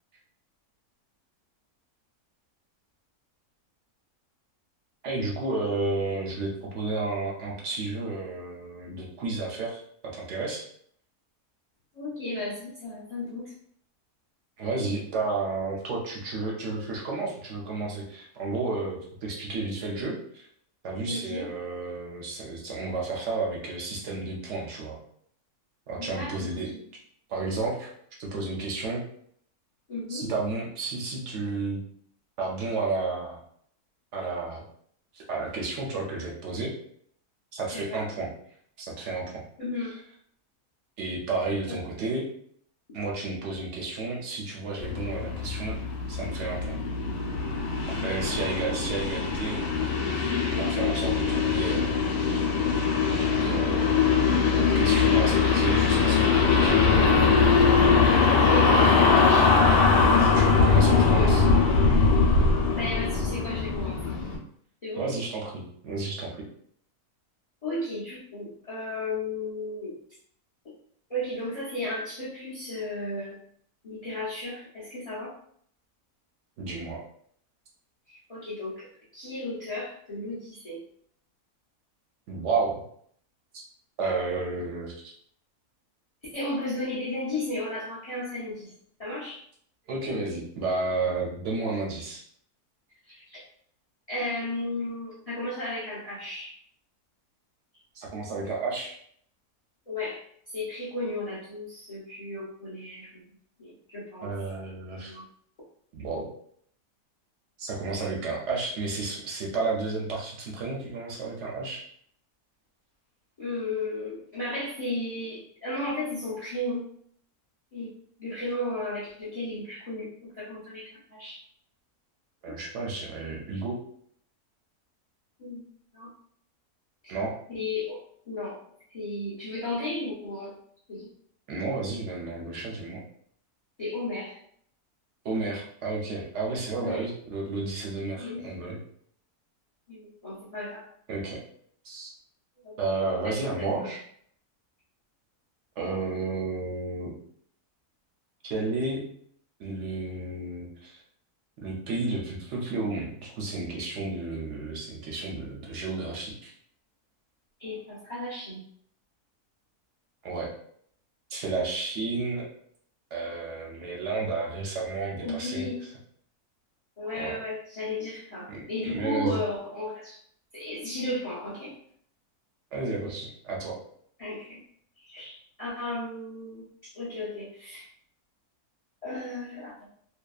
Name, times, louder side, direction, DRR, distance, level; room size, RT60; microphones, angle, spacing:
voice 1, 5.0-10.6 14.6-20.5 20.8-25.0 25.9-26.7 27.3-27.9 28.2-29.0 30.1-31.8 32.4-33.4 34.1-34.6 35.1-36.8 37.5-38.3 38.8-39.4 41.0-42.3 42.9-45.8 46.1-46.8 47.9-49.9 50.5-52.2 53.0-57.1 60.0-61.5 65.0-66.4 76.6-77.0 82.3-82.8 83.5-83.6 84.0-85.1 89.9-92.2 97.9-99.0 104.2-105.2 105.9-106.3 107.6-111.8 122.4-123.8 127.1-127.4 131.5-133.0 135.2-138.8 141.1-141.4 141.8-142.1 142.8-144.0 145.8-147.1 148.4-149.1 149.6-151.0 151.6-156.5 160.2-160.5 161.3-162.5 163.1-165.7 167.2-167.4 168.5-169.4 172.7-173.8, right 3 dB, 60° right, -2 dB, 0.8 m, -32 dB
voice 2, 11.9-13.5 21.1-21.5 26.0-26.6 29.9-30.3 37.7-38.1 39.6-40.0 41.7-41.8 48.0-48.4 53.6-53.9 58.4-59.5 60.6-61.5 62.7-64.2 64.8-65.1 67.6-69.9 71.1-73.4 73.8-75.3 78.1-80.8 84.0-84.1 86.2-88.7 89.0-89.4 93.1-93.4 94.1-96.5 99.9-100.2 100.5-104.3 105.0-105.3 108.0-108.1 113.4-116.8 117.7-117.9 118.2-121.4 125.4-125.6 125.9-126.1 127.0-127.2 127.5-128.0 128.3-128.6 128.9-130.5 130.9-131.1 133.8-134.4 136.7-137.1 138.2-138.5 139.9-140.9 142.6-142.7 143.2-143.9 157.6-158.6 165.2-165.8 167.0-170.2 170.5-171.8 174.2-174.6 175.0-177.9 179.0-179.9, left 2 dB, 60° left, -9 dB, 0.3 m, -34 dB
sound 1, 44.8-64.4, left 5 dB, 75° left, 1.0 m, -22 dB
2.7 x 2.2 x 2.3 m, 0.64 s
omnidirectional pair, 1.6 m